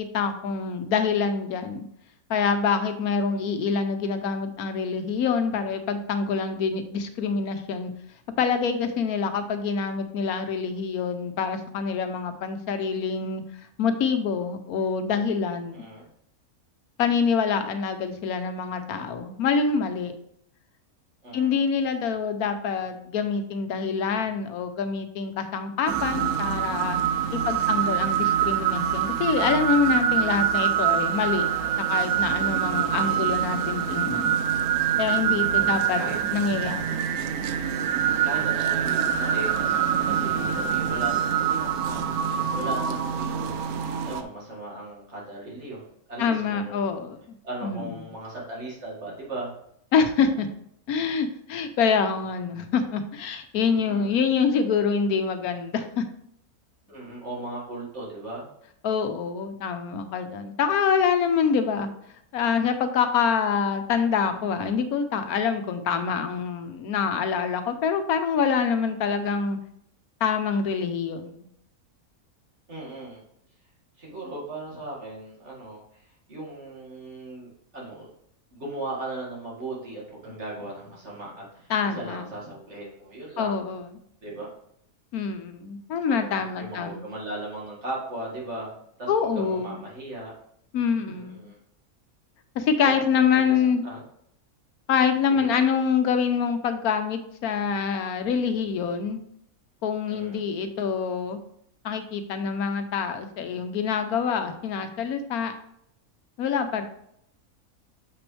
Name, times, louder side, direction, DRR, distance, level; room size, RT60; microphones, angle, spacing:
voice 1, 0.0-1.9 2.3-7.9 8.4-13.4 13.8-15.8 17.0-20.1 21.3-27.0 27.3-31.4 31.8-34.4 35.0-36.0 36.3-37.0 46.2-47.2 47.6-47.8 49.9-50.5 50.9-56.0 58.8-61.9 62.3-69.6 70.2-71.5 81.7-82.2 83.4-83.8 85.1-87.0 89.1-89.8 90.7-91.4 92.5-93.8 94.9-99.2 99.8-101.4 101.8-105.5 106.4-106.8, left 6 dB, 85° left, 8 dB, 1.3 m, -26 dB
voice 2, 15.7-16.1 21.2-21.6 27.4-27.8 32.9-33.3 35.6-36.1 37.9-39.8 40.0-43.7 44.0-46.9 47.4-49.5 53.6-54.1 56.9-58.5 72.7-73.2 74.0-78.1 78.5-83.6 84.2-84.5 86.1-86.2 86.6-88.7 89.0-90.3 91.1-91.6 92.8-94.0 95.3-95.7 100.1-100.4, right 2 dB, 50° right, -3 dB, 2.4 m, -38 dB
sound 1, 25.9-44.2, right 9 dB, 85° right, 1.1 m, -25 dB
7.0 x 6.0 x 3.3 m, 0.71 s
omnidirectional pair, 1.5 m